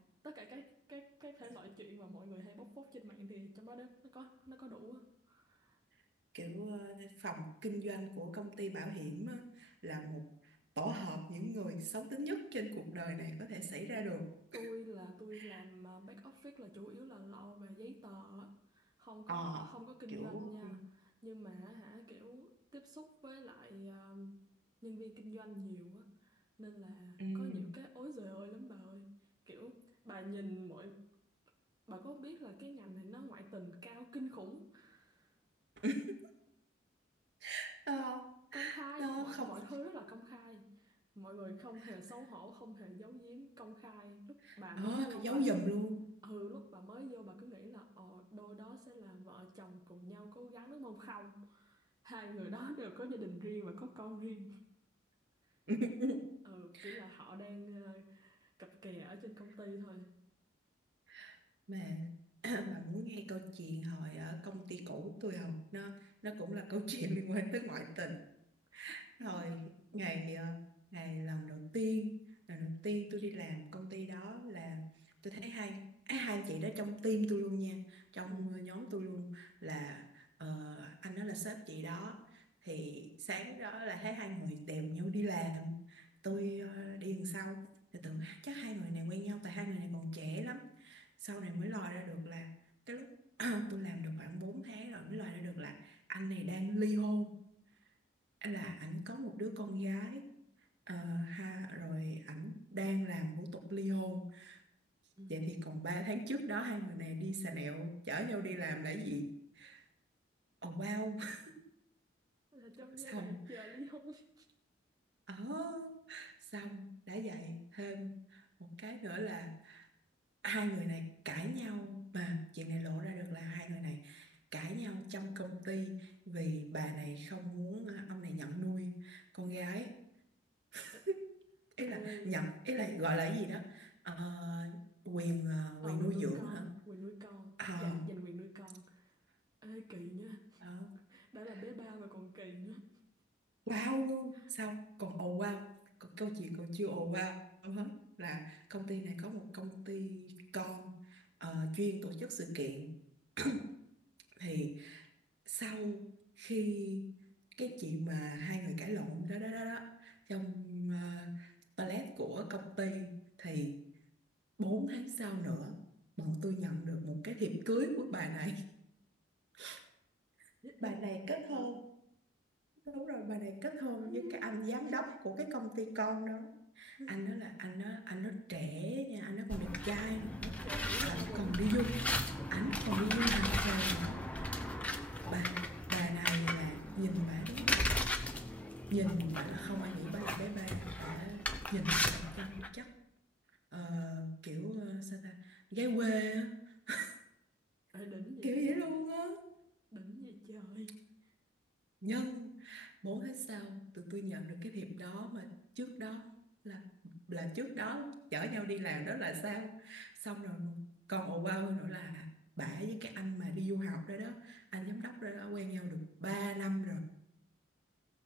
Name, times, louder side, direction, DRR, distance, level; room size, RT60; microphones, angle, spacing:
voice 1, 0.2-5.8 14.5-24.3 24.8-29.1 29.5-29.8 30.0-31.0 31.9-35.3 38.5-45.4 46.2-54.6 55.9-56.0 56.4-60.1 68.7-68.9 69.2-69.4 78.3-78.5 86.3-86.7 105.2-105.7 112.5-114.4 130.9-131.0 131.9-132.3 135.8-139.2 139.6-140.6 141.1-142.8 144.3-144.4 170.6-171.0 171.2-171.7 174.0-174.5 174.9-175.0 177.0-177.2 180.6-181.6 184.4-184.5 197.9-198.9 199.9-201.0 201.2-201.3, right 1 dB, 20° right, 1 dB, 1.3 m, -50 dB
voice 2, 6.3-10.2 10.8-14.2 15.3-15.6 19.3-19.6 20.1-20.8 27.2-27.6 35.8-36.0 37.4-38.3 38.5-39.5 44.8-46.0 55.7-56.2 56.7-57.0 61.1-61.4 61.7-62.1 62.4-68.2 68.7-69.6 69.9-70.6 70.9-72.1 72.5-74.8 75.2-75.8 76.1-87.6 88.0-92.5 92.9-93.1 93.4-97.3 98.4-100.2 100.9-104.6 105.3-109.3 109.6-109.8 110.6-111.5 113.1-113.7 115.3-119.9 120.4-129.9 130.7-131.2 131.8-134.8 135.1-136.7 137.6-138.0 140.6-140.9 143.7-145.6 146.0-147.3 147.6-147.9 148.2-152.9 153.4-153.6 154.4-155.1 155.5-156.0 156.4-157.0 157.6-161.5 161.8-163.1 163.4-163.7 164.6-165.7 166.2-168.6 169.6-169.8 170.8-171.8 172.9-176.5 176.8-184.7 185.3-185.6 185.9-187.9 188.9-191.4 191.7-192.9 193.7-196.5 196.9-197.1 198.4-199.4 202.0-205.5 205.8-206.2 206.6-210.8 211.1-212.3 212.6-217.0, right 1 dB, 65° right, 4 dB, 1.9 m, -40 dB
sound 1, 179.5-192.7, left 1 dB, 10° left, 0.8 m, -37 dB
17.0 x 8.6 x 6.2 m, 0.76 s
head